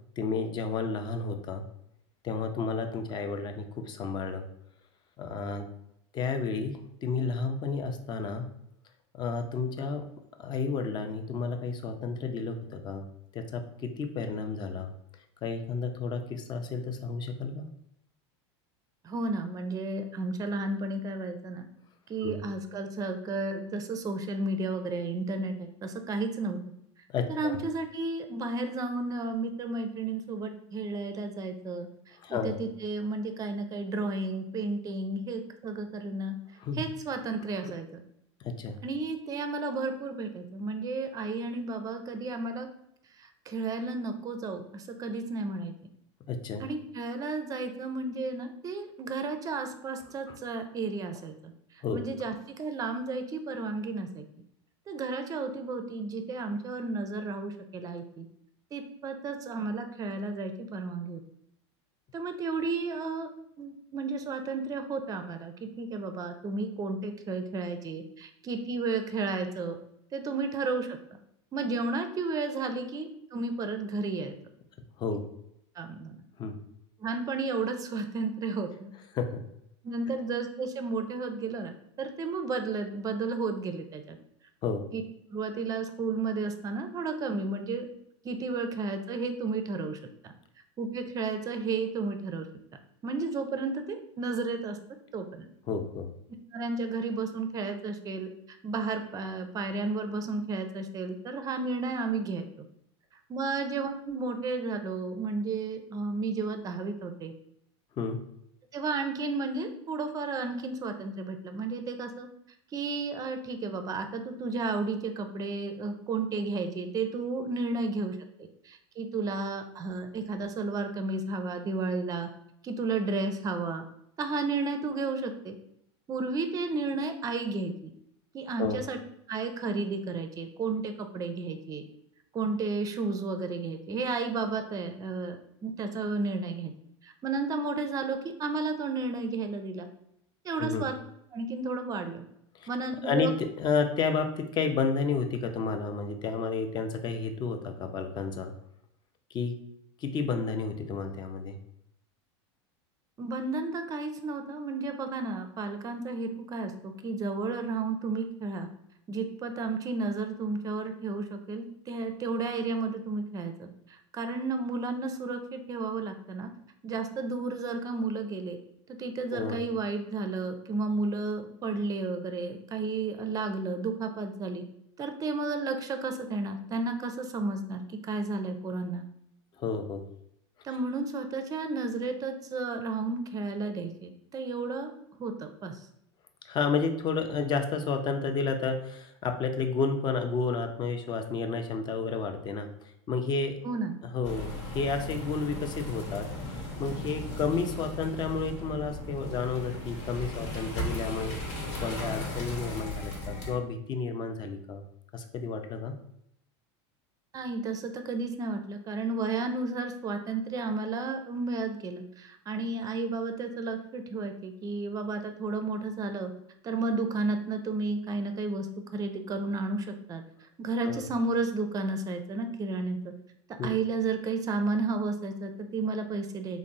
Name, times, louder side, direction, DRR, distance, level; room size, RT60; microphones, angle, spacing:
voice 1, 0.2-1.6 2.2-4.4 5.2-5.7 6.1-8.5 9.1-10.1 10.4-13.0 13.3-14.9 15.4-17.7 22.2-22.4 27.1-27.6 32.2-32.5 36.6-36.8 38.4-38.8 46.3-46.6 50.3-50.4 51.8-52.0 75.0-75.2 76.4-76.6 79.1-79.4 84.6-84.8 95.7-96.1 108.0-108.2 128.6-128.8 140.6-140.8 142.6-142.7 143.0-148.5 149.3-149.6 150.0-151.6 169.3-169.6 179.6-180.0 186.4-192.7 193.1-193.6 194.1-201.3 201.8-204.8 205.1-206.0 220.8-221.1 223.6-223.8, left 5 dB, 30° left, 6 dB, 0.4 m, -31 dB
voice 2, 19.0-21.7 22.1-26.6 27.3-31.9 32.3-36.4 36.8-38.0 38.8-42.7 43.5-45.7 46.6-51.5 51.9-54.3 54.9-58.3 58.7-61.2 62.1-63.3 63.6-69.8 70.1-71.0 71.5-74.4 75.8-76.2 77.0-78.9 79.8-84.2 84.9-85.0 85.3-88.0 88.2-90.0 90.2-90.3 90.8-92.5 93.0-94.8 95.1-95.5 96.5-98.3 98.6-102.5 103.3-107.3 108.7-112.3 112.7-118.2 118.7-122.3 122.6-123.8 124.2-125.5 126.1-127.9 128.3-129.0 129.3-131.8 132.3-135.4 135.6-136.7 137.0-139.9 140.4-141.0 141.3-142.3 142.7-143.3 153.2-158.7 159.1-163.7 164.1-166.5 166.8-168.6 169.0-174.6 175.0-179.0 180.6-184.9 185.2-185.8 193.6-194.0 207.3-216.3 216.6-218.7 218.9-220.2 220.6-223.1 223.6-226.6, right 3 dB, 25° right, 7 dB, 0.4 m, -32 dB
sound 1, 194.2-203.6, left 1 dB, 75° left, 1.2 m, -36 dB
3.4 x 2.0 x 3.8 m, 0.77 s
supercardioid pair, 115°, 15 cm